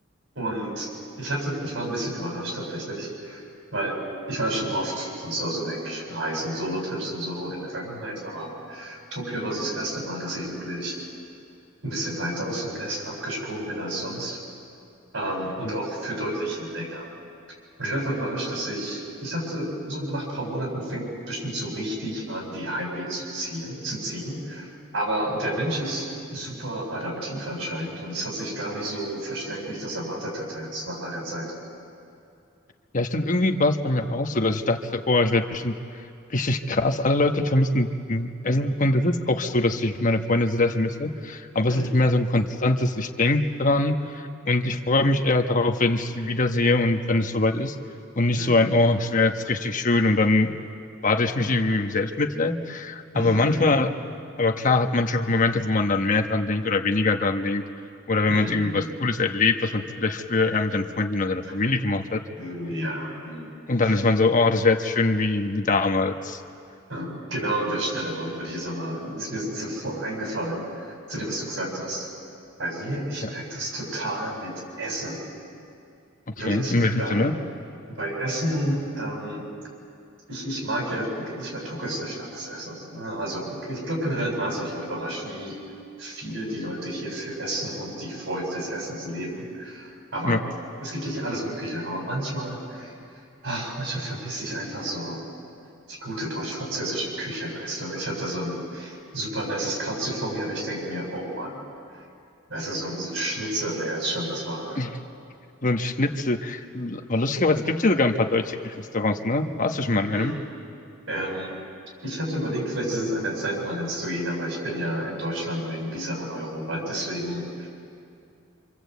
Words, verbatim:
Und ich hatte ich war 'n bisschen überrascht tatsächlich, weil ich war schon oft so so wegreisen, Solo-Trips und so in der Vergangenheit, aber Tokio war so das erste Mal, dass ich wirklich 'n bisschen weiter aus dem Nest abgesprungen bin als sonst, ähm, und auch für deutlich länger. Und ich war einfach überrascht, dass ich ich dachte, so nach paar Monaten fängt bestimmt so richtig an, die Heimweh zu ziehen zu ziehen. Aber der Mensch ist super adaptiv anscheinend und es hat sich gar nicht so versteckt, wie ich das erwartet hätte jetzt nach all der Zeit. Ja, stimmt, irgendwie war's bei mir auch so, dass ich dachte: „Oh, ich werde bestimmt richtig krass alle Leute vermissen, hm, Essen.“ Und es ist auch so, dass ich meine Freunde sehr vermisse, aber es ist mehr so 'n konstantes ich denke dran und ich freue mich eher darauf, wenn ich sie wiedersehe und wenn es soweit ist und nicht so ein: „Oh, es wäre jetzt richtig schön“ und dann bade ich mich irgendwie im Selbstmitleid. Aber manchmal aber klar hat man schon Momente, wo man dann mehr dran denkt oder weniger dran denkt oder wenn man jetzt irgendwie was Cooles erlebt, was man vielleicht früher eher mit seinen Freunden oder seiner Familie gemacht hat. Hm, ja, hm. Und dann ist man so: „Oh, das wäre jetzt schön wie wie damals.“ Ja, genau an der Stelle wollte ich jetzt noch mal ist mir sofort eingefallen, zu dem, was du gesagt hast. Bei mir ich Ja. merke das total mit Essen. Okay, in Relativ welchem lange. Sinne? Bei Essen, ähm ich ich mag ja ich beeindruckt ist das Essen, ne? Also, ich glaube generell in Asien, ich war überrascht, wie viel die Leute hier für Essen und die Freude des Essens leben. Ja. Aber es gibt nicht alles Mögliche, aber manchmal ah, manchmal vermisse ich einfach so die gute deutsch-französische Küche, weißt du? Ich habe da so 'n super nices Katsu vor mir und ich denke mir: „Oh Mann.“ Weißt du, so 'n so 'n Schnitzel wäre jetzt schon das Wahre. So 'n Schnitzel. Aber lustigerweise gibt's hier sogar 'n paar deutsche Restaurants, ne? Warst du schon mal in einem? Ähm, ich hatte überlegt, vielleicht ist es an der Zeit, mal ins zu gehen, aber ich bin ja in Deutschland eigentlich in Europa, deswegen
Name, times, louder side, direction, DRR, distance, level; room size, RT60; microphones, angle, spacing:
voice 1, 0.3-0.9 1.2-3.4 3.7-4.0 4.3-11.0 11.8-14.4 15.1-17.1 17.8-31.5 41.7-41.9 48.4-48.7 53.1-53.8 58.3-58.9 61.5-61.6 62.4-63.5 63.8-64.0 66.9-72.1 72.6-75.2 76.4-77.5 77.9-79.5 80.3-85.6 86.0-90.4 90.8-92.9 93.4-95.2 95.9-101.6 101.9-102.0 102.5-104.8 110.1-110.4 111.1-111.6 112.0-117.7, right 1 dB, 70° right, 0 dB, 7.8 m, -31 dB
voice 2, 32.9-35.7 36.3-47.8 48.2-50.5 51.0-53.9 54.4-57.6 58.1-62.2 63.7-66.4 73.2-73.3 76.4-77.3 90.2-90.4 104.8-104.9 105.6-110.3, left 2 dB, 40° left, 5 dB, 1.1 m, -23 dB
27.5 x 26.0 x 8.3 m, 2.5 s
head